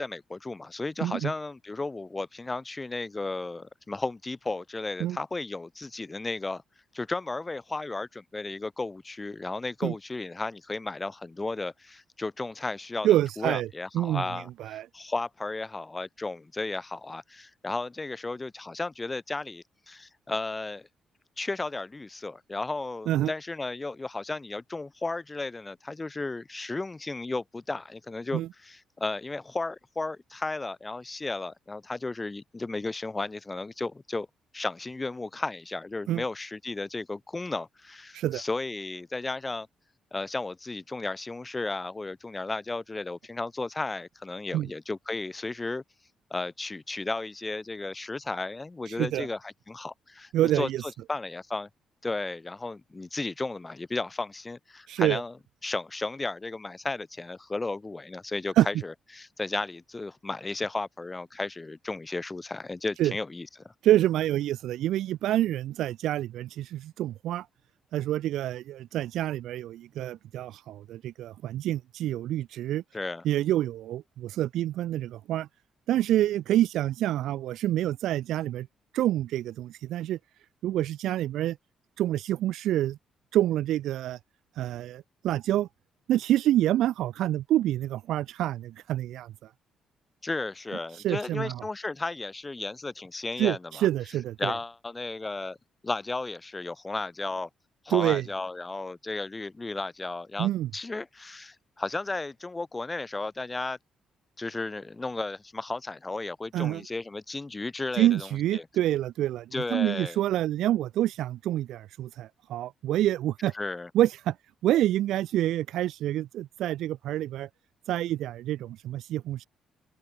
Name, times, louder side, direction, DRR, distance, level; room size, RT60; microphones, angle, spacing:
voice 1, 0.0-6.6 6.9-20.9 21.4-34.3 34.5-39.7 40.1-45.8 46.3-51.7 52.0-55.3 55.6-63.7 72.9-73.2 90.2-93.9 94.4-95.6 95.8-97.5 97.8-103.8 104.4-108.7 109.5-110.2 113.5-113.9, left 3 dB, 15° left, 3.8 m, -34 dB
voice 2, 1.0-1.3 5.0-5.2 9.8-9.9 13.0-13.7 13.9-14.2 14.6-14.9 23.1-23.3 28.3-28.5 36.1-36.2 38.1-38.4 44.5-44.7 48.9-49.3 50.3-50.8 54.9-55.2 58.6-58.7 63.0-63.1 63.8-67.5 67.9-72.8 73.2-75.5 75.9-78.7 78.9-80.2 80.6-81.6 82.0-83.0 83.3-84.2 84.5-85.7 86.1-89.5 90.9-91.6 93.4-94.5 97.9-98.2 100.4-100.7 106.5-106.8 107.9-113.5 113.9-114.3 114.6-117.5 117.9-119.5, right 13 dB, 80° right, 1.4 m, -27 dB
open air
cardioid pair, 170°, 0 cm